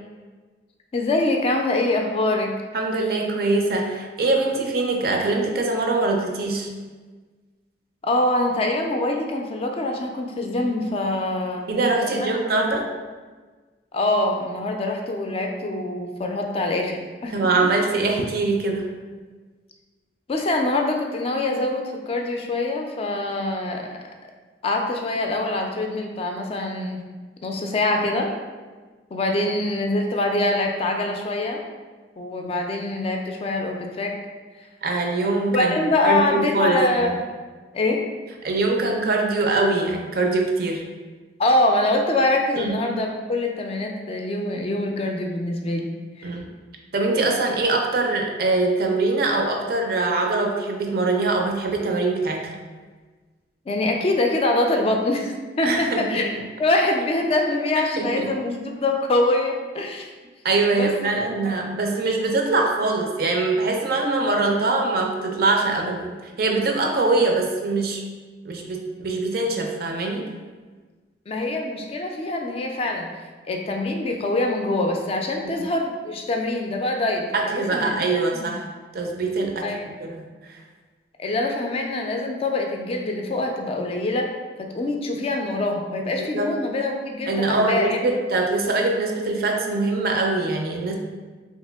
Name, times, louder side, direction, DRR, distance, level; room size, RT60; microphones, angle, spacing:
voice 1, 0.9-2.5 8.0-11.7 12.0-12.8 13.9-17.3 17.6-17.7 20.3-24.0 24.6-27.0 27.4-28.3 29.1-31.6 32.2-34.1 35.5-37.1 37.7-38.0 41.4-45.9 46.2-46.3 53.7-56.3 56.6-60.1 60.7-60.9 61.5-61.6 71.3-73.1 73.5-77.9 78.3-78.6 79.6-79.9 81.2-84.3 84.6-88.0, left 2 dB, 35° left, 2 dB, 0.3 m, -24 dB
voice 2, 2.7-6.7 11.7-12.9 17.3-18.9 32.4-32.5 34.8-35.7 36.0-37.2 38.4-40.8 42.6-42.8 46.2-46.5 46.9-52.5 55.6-56.3 57.9-58.3 60.4-68.0 68.4-70.3 77.3-78.6 78.9-79.7 80.0-80.6 86.3-86.5 87.3-91.0, right 3 dB, 55° right, 2 dB, 0.5 m, -23 dB
2.9 x 2.7 x 3.3 m, 1.4 s
head